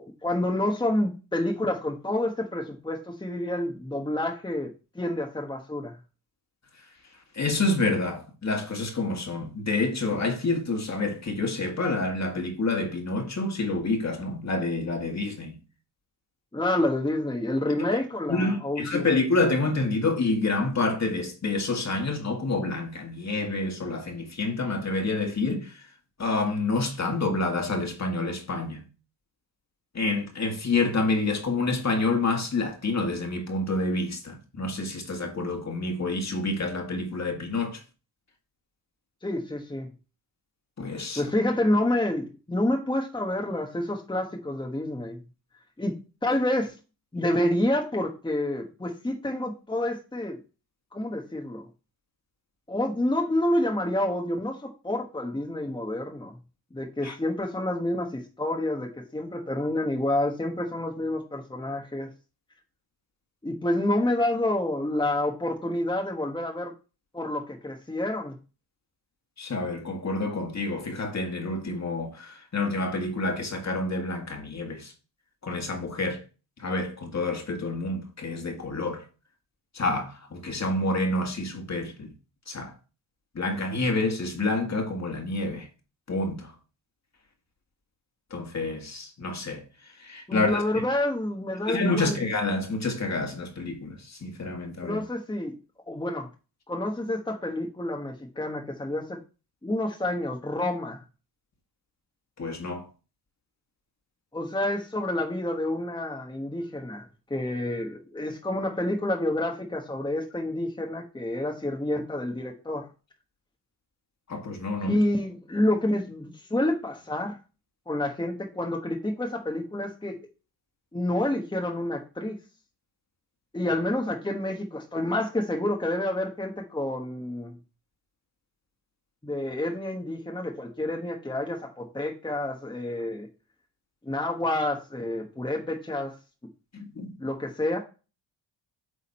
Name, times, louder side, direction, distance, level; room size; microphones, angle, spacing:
voice 1, 0.0-6.0 16.5-19.1 39.2-39.9 41.1-45.2 45.8-46.7 47.1-50.4 50.9-51.7 52.7-56.3 56.7-62.1 63.4-66.7 67.1-68.4 90.3-92.2 94.8-95.5 95.9-96.3 96.7-99.2 99.6-101.0 104.3-107.0 107.3-112.8 114.8-117.3 117.9-120.2 120.9-122.4 123.5-127.6 129.2-133.3 134.0-136.1 137.2-137.8, left 1 dB, 10° left, 1.2 m, -28 dB
voice 2, 7.4-15.6 18.3-25.7 26.2-28.8 29.9-37.8 40.8-41.2 57.0-57.1 69.4-74.9 75.4-76.2 76.6-79.0 79.8-82.1 82.5-82.7 83.4-85.7 86.1-86.5 88.3-89.6 90.0-90.6 91.7-95.0 102.4-102.8 114.3-115.0 136.7-137.1, left 2 dB, 40° left, 1.9 m, -28 dB
8.5 x 3.7 x 4.3 m
cardioid pair, 90°, 43 cm